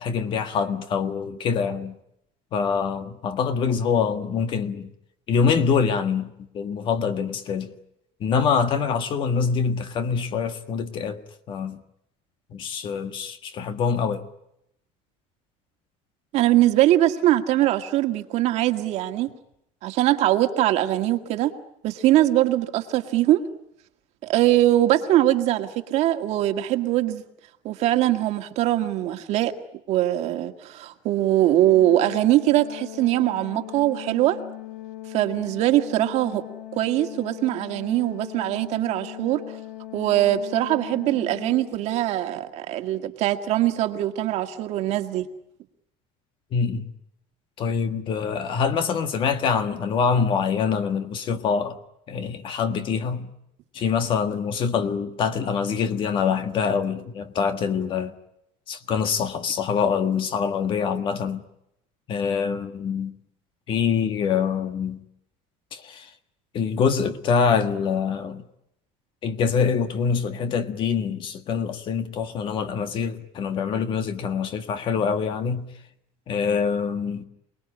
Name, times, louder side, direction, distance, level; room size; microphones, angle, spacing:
voice 1, 0.0-2.0 2.5-4.9 5.3-7.7 8.2-11.2 11.5-11.8 12.5-14.2 46.5-46.9 47.6-51.8 52.1-53.3 53.7-58.1 58.7-61.4 62.1-63.1 63.7-65.0 65.7-66.1 66.5-68.4 69.2-75.7 76.3-77.3, left 6 dB, 35° left, 1.6 m, -25 dB
voice 2, 16.3-19.3 19.8-21.5 21.8-23.5 24.2-27.2 27.6-29.5 29.9-34.4 35.1-36.4 36.7-39.4 39.9-45.3, right 14 dB, 50° right, 1.8 m, -22 dB
Organ, 31.3-42.2, left 14 dB, 65° left, 1.5 m, -40 dB
28.0 x 20.5 x 9.8 m
cardioid pair, 170°, 14 cm